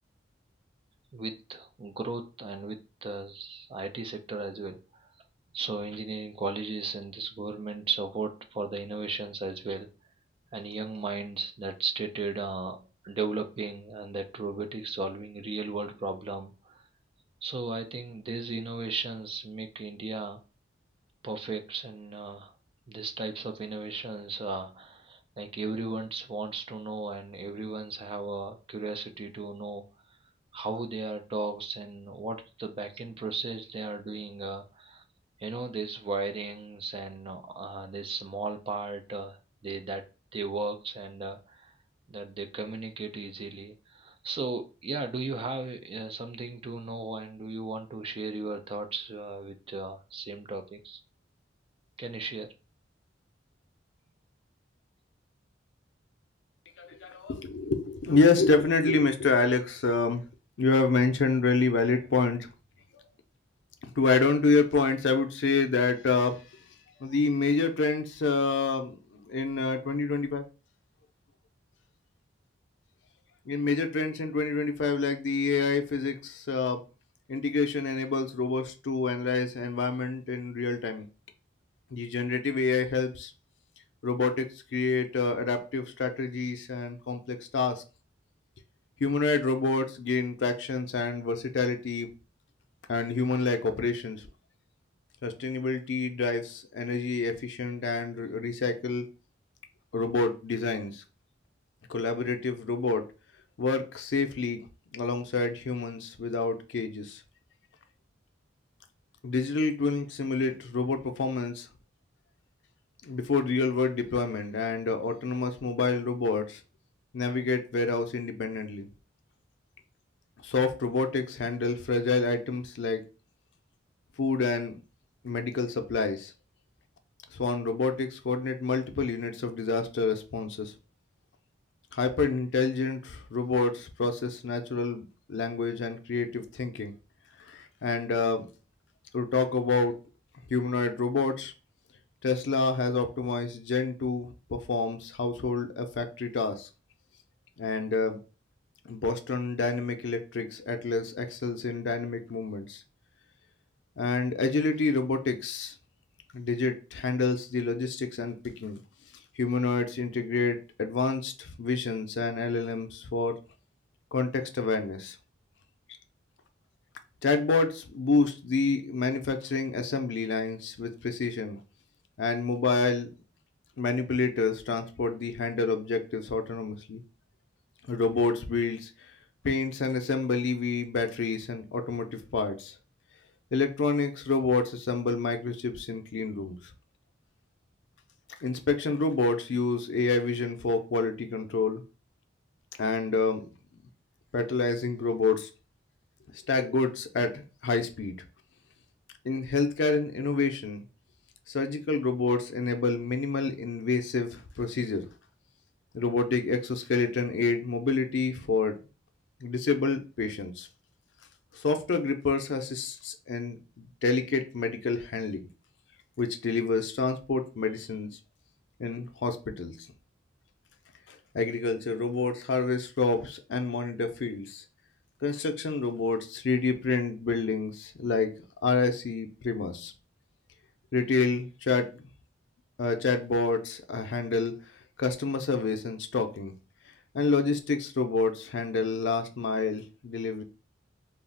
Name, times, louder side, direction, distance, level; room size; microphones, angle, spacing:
voice 1, 1.1-5.1 5.5-9.9 10.5-16.8 17.4-20.4 21.2-22.5 22.9-29.9 30.5-35.0 35.4-41.7 42.1-51.0 52.0-52.5, right 3 dB, 30° right, 0.3 m, -36 dB
voice 2, 56.8-60.2 60.6-62.5 62.9-63.0 64.0-66.4 67.0-70.4 73.5-76.8 77.3-81.1 81.9-83.3 84.0-87.8 89.0-92.1 92.9-94.2 95.2-99.1 99.9-101.0 101.9-103.1 103.6-104.6 104.9-107.2 109.2-111.7 113.0-116.6 117.1-118.9 120.4-123.0 124.2-124.7 125.2-126.3 127.3-130.7 131.9-136.9 137.5-138.5 139.1-140.0 140.5-141.5 142.2-146.7 147.6-148.2 148.9-152.8 154.0-155.7 156.3-158.8 159.4-163.4 164.1-165.2 167.2-171.6 172.2-173.1 173.8-177.0 177.8-178.9 179.4-182.8 183.5-186.6 188.4-191.8 192.8-193.4 194.3-195.5 196.5-198.1 199.2-200.8 201.5-205.1 205.9-208.8 209.4-210.7 211.5-215.4 216.2-218.1 218.8-219.7 221.3-224.6 225.2-228.3 228.6-229.9 230.9-232.1 232.8-234.5 235.0-236.5 237.1-240.4, left 4 dB, 75° left, 0.4 m, -28 dB
2.4 x 2.0 x 3.7 m
head